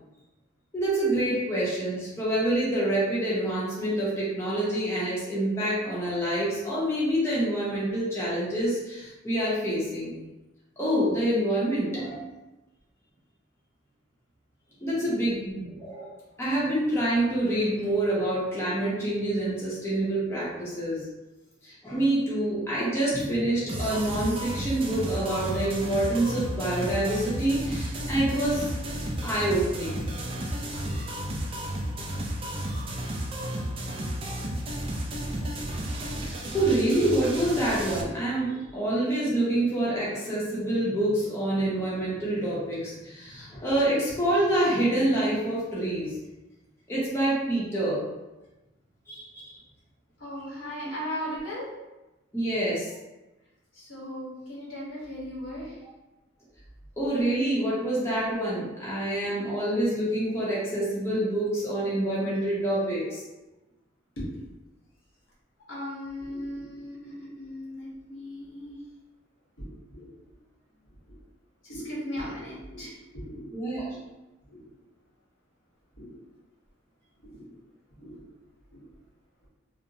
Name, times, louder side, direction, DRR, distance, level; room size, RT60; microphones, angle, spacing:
voice 1, 0.7-10.2 10.8-12.2 14.8-16.1 16.4-21.1 21.6-28.7 29.2-30.0 36.2-46.2 46.9-48.0 49.1-49.4 50.8-50.9 52.3-52.9 57.0-63.2 73.5-73.8, right 1 dB, 15° left, -8 dB, 0.7 m, -27 dB
sound 1, 23.7-38.0, right 1 dB, 30° right, 0.3 m, -32 dB
voice 2, 50.2-51.7 53.7-55.7 65.7-68.8 69.6-70.1 71.6-73.4 74.5-74.7 76.0-76.1 77.2-77.5 78.0-78.2 78.7-78.8, equal, 85° left, -7 dB, 1.2 m, -37 dB
2.8 x 2.1 x 2.6 m, 1.0 s
head